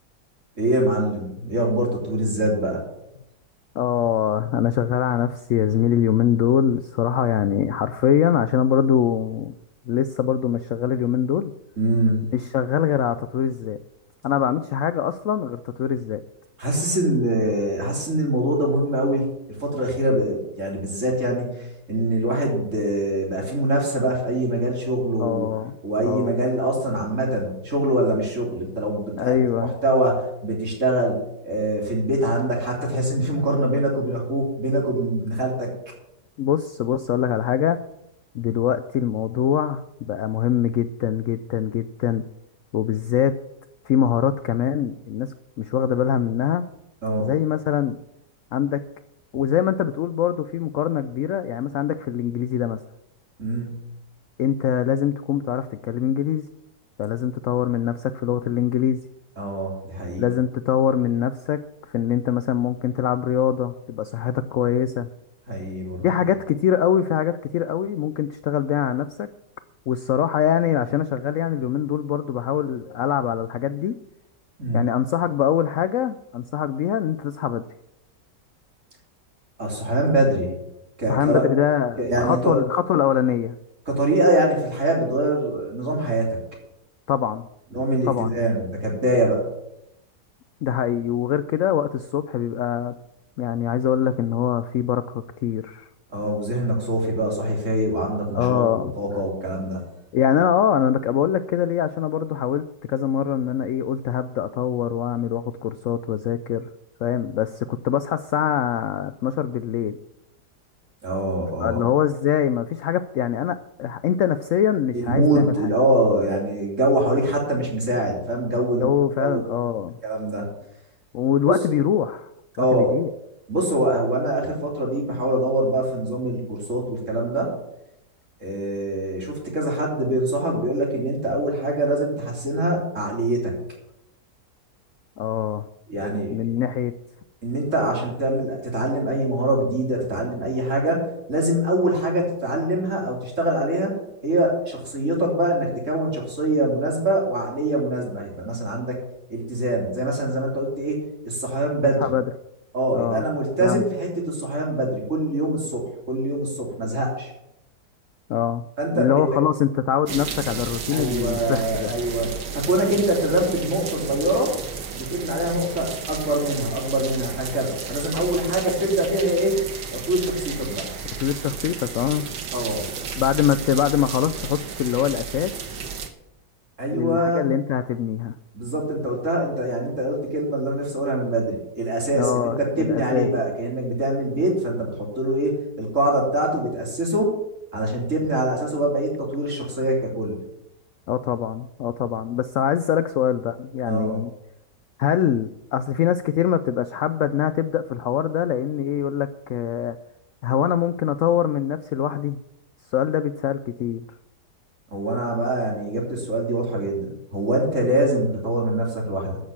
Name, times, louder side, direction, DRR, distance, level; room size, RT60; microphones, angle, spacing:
voice 1, 0.6-2.8 11.8-12.2 16.6-21.6 21.9-25.5 25.8-35.7 47.0-47.3 53.4-53.8 59.4-60.3 65.5-66.1 74.6-74.8 79.6-80.5 81.0-81.5 82.0-82.6 83.9-86.3 87.7-89.5 96.1-99.8 111.0-111.8 114.9-118.9 119.2-119.4 120.0-120.5 121.5-121.6 122.6-123.0 123.5-127.5 128.4-133.5 135.9-136.4 137.4-141.0 141.3-143.9 144.2-149.0 149.3-152.1 152.7-157.3 158.8-159.3 160.9-164.5 164.9-169.6 169.9-170.9 172.5-172.9 176.8-177.5 178.5-187.4 187.7-190.4 193.9-194.2 204.9-209.4, right 1 dB, 45° right, -2 dB, 3.7 m, -24 dB
voice 2, 3.7-9.5 9.9-11.5 12.3-13.8 14.2-16.2 25.2-25.7 26.0-26.3 29.2-29.8 36.4-37.8 38.3-42.2 42.7-43.4 43.9-46.7 47.2-48.0 48.5-48.8 49.3-52.8 54.4-56.4 57.0-59.0 60.2-61.6 61.9-65.1 66.0-69.3 69.9-73.9 74.7-77.6 81.1-83.6 87.1-87.5 88.1-88.3 90.6-92.9 93.4-95.8 98.3-99.0 100.1-106.7 107.0-110.0 111.6-115.5 118.7-120.0 121.1-122.3 122.6-123.1 135.2-135.6 136.3-136.9 152.0-152.2 152.9-153.3 153.6-153.8 158.3-158.6 158.9-161.9 171.2-172.3 173.2-175.5 176.9-178.4 182.1-183.3 191.1-194.3 195.0-200.0 200.4-202.4 202.9-204.0, left 10 dB, 75° left, 13 dB, 0.7 m, -23 dB
sound 1, 160.1-176.1, right 6 dB, 90° right, 1.8 m, -33 dB
13.0 x 6.5 x 7.3 m, 0.82 s
omnidirectional pair, 1.8 m